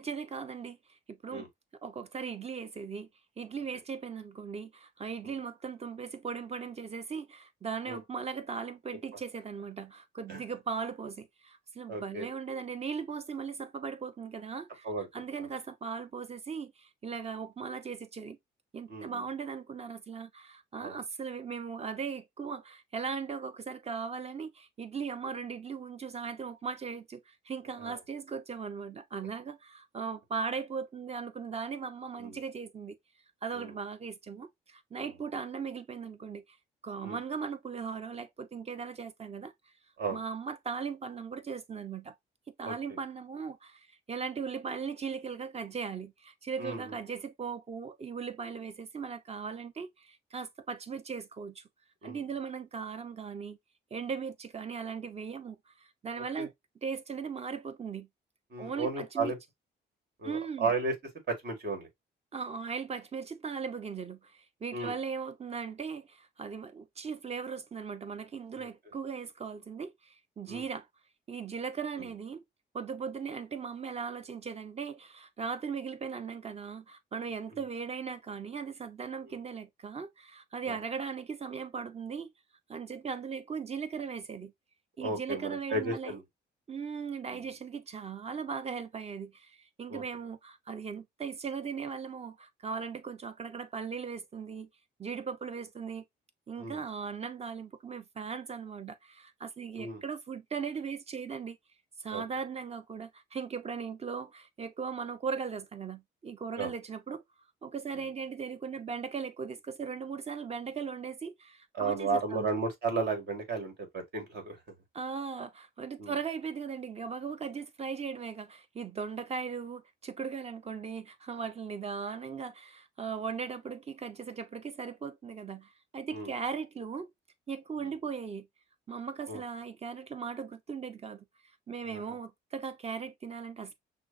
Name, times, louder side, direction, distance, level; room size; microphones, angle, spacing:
voice 1, 0.0-1.5 1.8-3.1 3.4-14.9 15.1-18.4 18.7-32.9 33.4-36.6 36.8-39.5 40.1-42.2 42.6-51.6 52.0-53.6 53.9-56.5 56.8-58.1 58.6-59.3 60.2-60.7 62.3-70.9 71.3-72.4 72.7-82.3 82.7-84.5 85.0-86.2 86.7-94.7 95.0-96.0 96.5-101.6 102.0-107.2 107.6-112.5 114.9-127.1 127.5-128.5 128.9-131.2 131.7-133.7, right 6 dB, 30° right, 0.8 m, -38 dB
voice 2, 11.9-12.3 14.8-15.1 18.9-19.3 20.8-21.0 27.8-28.0 32.2-32.4 33.5-33.7 37.0-37.2 40.0-40.2 42.6-43.0 46.6-47.0 52.0-52.2 56.4-56.5 58.5-59.4 60.2-60.9 61.3-61.9 64.7-65.0 68.6-68.7 70.5-70.6 72.0-72.1 77.5-77.6 79.3-79.4 80.7-80.8 85.0-86.2 87.3-87.4 89.9-90.0 96.6-96.8 99.8-100.0 102.1-102.2 106.6-106.7 111.8-114.6 116.0-116.2 126.1-126.3 127.8-127.9 129.3-129.4 131.9-132.0, right 3 dB, 55° right, 1.9 m, -34 dB
6.0 x 2.1 x 2.6 m
cardioid pair, 90°, 20 cm